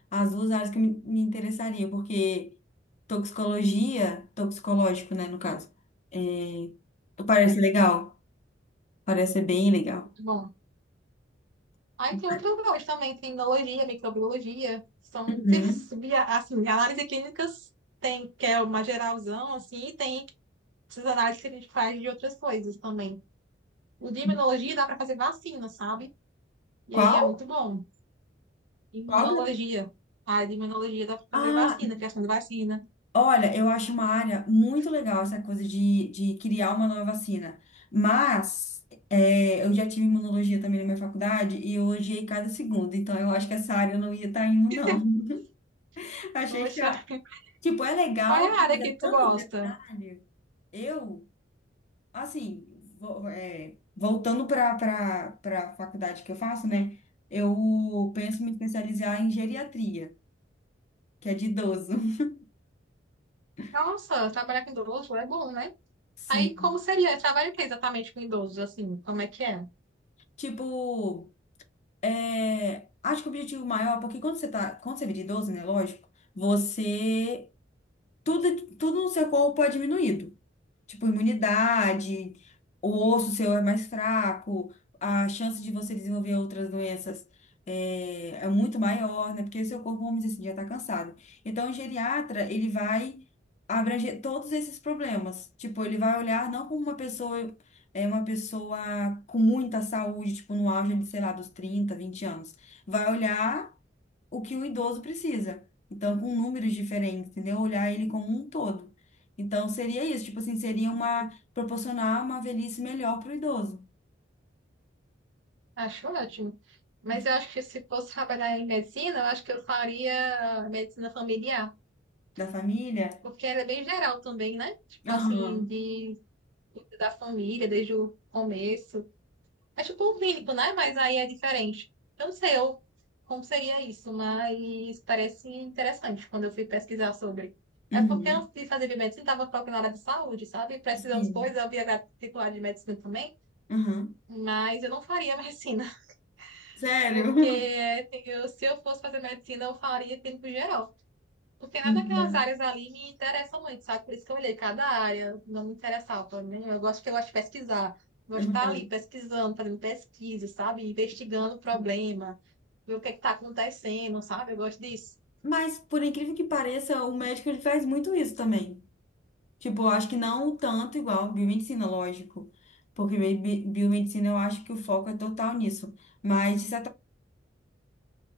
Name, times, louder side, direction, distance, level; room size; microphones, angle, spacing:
voice 1, 0.1-2.5 3.1-5.7 6.1-6.8 7.2-8.1 9.1-10.1 12.3-12.4 15.3-15.8 26.9-27.3 29.1-29.5 31.3-31.9 33.1-37.6 37.9-38.6 39.1-45.5 46.0-47.0 47.6-49.3 49.6-50.2 50.7-51.2 52.1-57.0 57.3-60.1 61.2-62.4 63.6-63.7 66.3-66.7 70.4-71.3 72.0-76.0 76.4-77.5 78.3-80.3 80.9-82.4 82.8-84.7 85.0-87.2 87.7-91.2 91.4-93.2 93.7-97.5 97.9-102.5 102.9-103.7 104.3-105.6 105.9-108.9 109.4-113.9 117.1-117.2 122.4-123.2 125.1-125.7 137.9-138.4 141.1-141.4 143.7-144.1 146.8-147.6 151.8-152.4 158.4-158.8 161.7-161.8 165.4-168.8 169.6-172.5 173.0-176.0 176.2-176.9, left 2 dB, 40° left, 0.5 m, -27 dB
voice 2, 10.2-10.5 12.0-14.8 15.1-15.6 15.9-17.6 18.0-20.2 20.9-23.2 24.0-26.1 26.9-27.8 28.9-29.9 30.3-32.8 44.7-45.0 46.5-47.2 48.3-49.8 63.7-65.7 66.3-69.7 111.2-111.3 115.8-116.5 117.0-121.7 123.2-124.7 125.1-126.2 127.0-129.1 129.8-131.8 132.2-132.8 133.3-137.5 137.9-143.3 144.3-146.0 146.4-146.8 147.1-150.9 151.7-157.9 158.3-162.3 162.9-165.1, right 2 dB, 90° right, 0.7 m, -30 dB
3.6 x 2.4 x 3.0 m
head